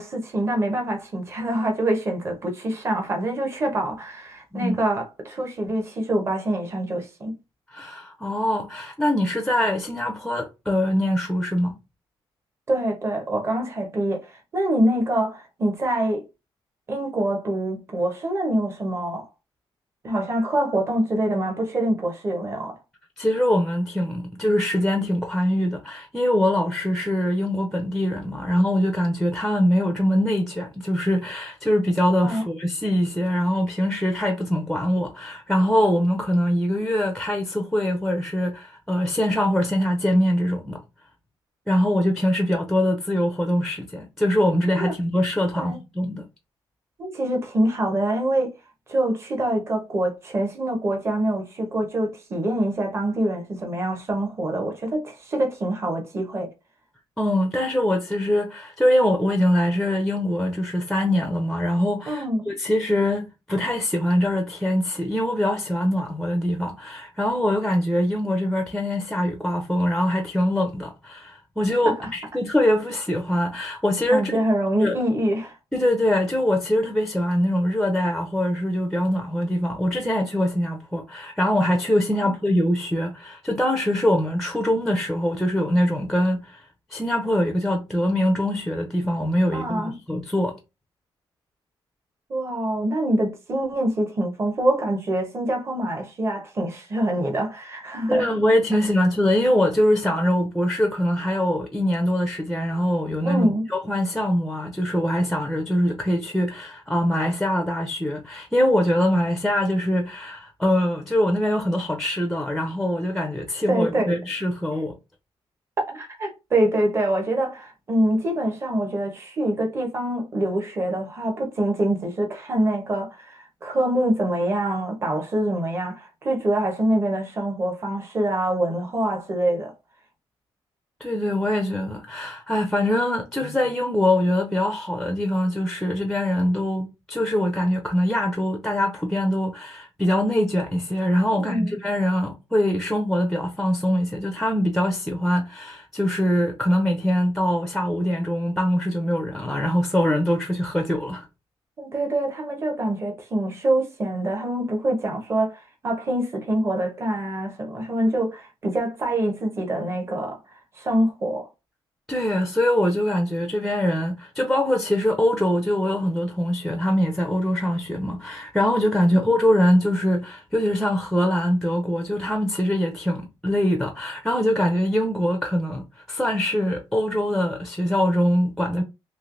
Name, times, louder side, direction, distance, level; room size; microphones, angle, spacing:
voice 1, 0.0-7.3 12.7-16.2 16.9-19.3 20.0-22.8 32.2-32.4 44.8-44.9 45.6-45.8 47.0-48.5 48.9-56.5 62.1-62.5 71.8-72.0 74.1-75.6 82.2-82.3 89.5-89.9 92.3-98.3 103.2-103.7 113.7-114.1 115.9-129.7 141.3-141.7 151.8-160.4 160.8-161.5 169.1-169.2, right 1 dB, 30° right, 0.9 m, -25 dB
voice 2, 7.7-11.8 23.2-40.8 41.7-46.2 57.2-74.3 74.8-75.0 75.7-90.6 98.1-115.0 131.0-151.3 162.1-178.8, left 1 dB, 5° left, 0.5 m, -23 dB
3.2 x 2.9 x 2.5 m
cardioid pair, 140°, 9 cm